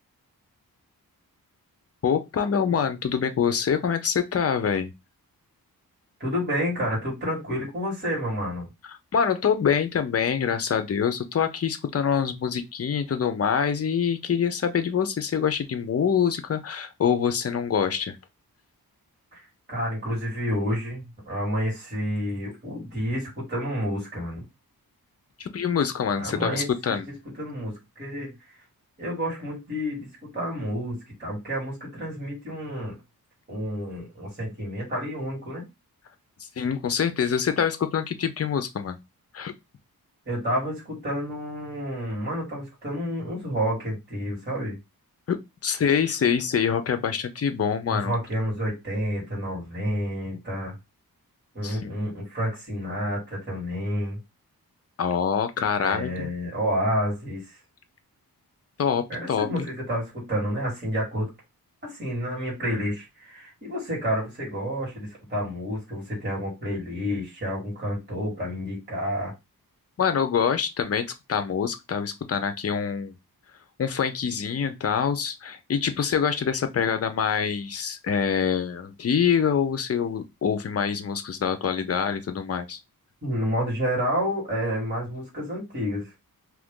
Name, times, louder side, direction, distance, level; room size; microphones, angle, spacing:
voice 1, 2.0-4.9 8.9-18.2 25.4-27.0 36.4-39.0 39.3-39.5 45.3-48.1 51.6-52.1 55.0-56.3 58.8-59.5 70.0-73.1 73.8-82.8, left 7 dB, 40° left, 0.5 m, -25 dB
voice 2, 6.2-8.7 19.3-19.4 19.7-24.4 26.2-27.0 27.4-28.3 29.0-33.0 33.5-35.7 40.3-44.8 47.9-50.8 51.5-54.2 55.8-57.6 59.1-61.3 61.8-69.3 83.2-86.1, equal, 25° right, 1.9 m, -29 dB
2.8 x 2.5 x 3.6 m
wide cardioid pair, 125°, 37 cm